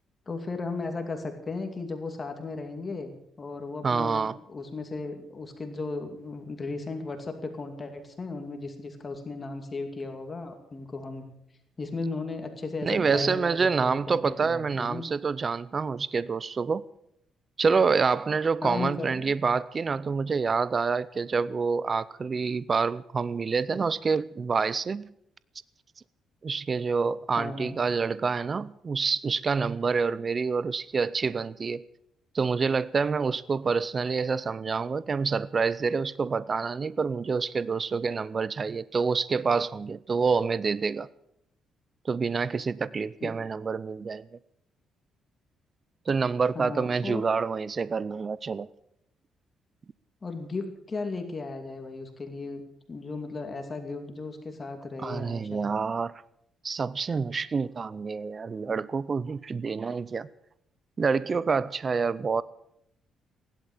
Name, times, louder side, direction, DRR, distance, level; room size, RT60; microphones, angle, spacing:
voice 1, 0.3-4.2 4.5-11.3 11.8-15.0 18.6-19.3 27.4-27.8 43.2-43.4 46.5-47.2 50.2-52.6 52.9-55.6, left 3 dB, 30° left, 5 dB, 2.5 m, -36 dB
voice 2, 3.8-4.3 12.8-16.8 17.6-25.1 26.4-31.8 32.3-41.1 42.0-44.3 46.1-48.7 55.0-56.1 56.6-60.3 61.0-62.4, right 5 dB, 40° right, 19 dB, 0.5 m, -27 dB
16.5 x 11.5 x 7.3 m, 0.74 s
cardioid pair, 90°, 0 cm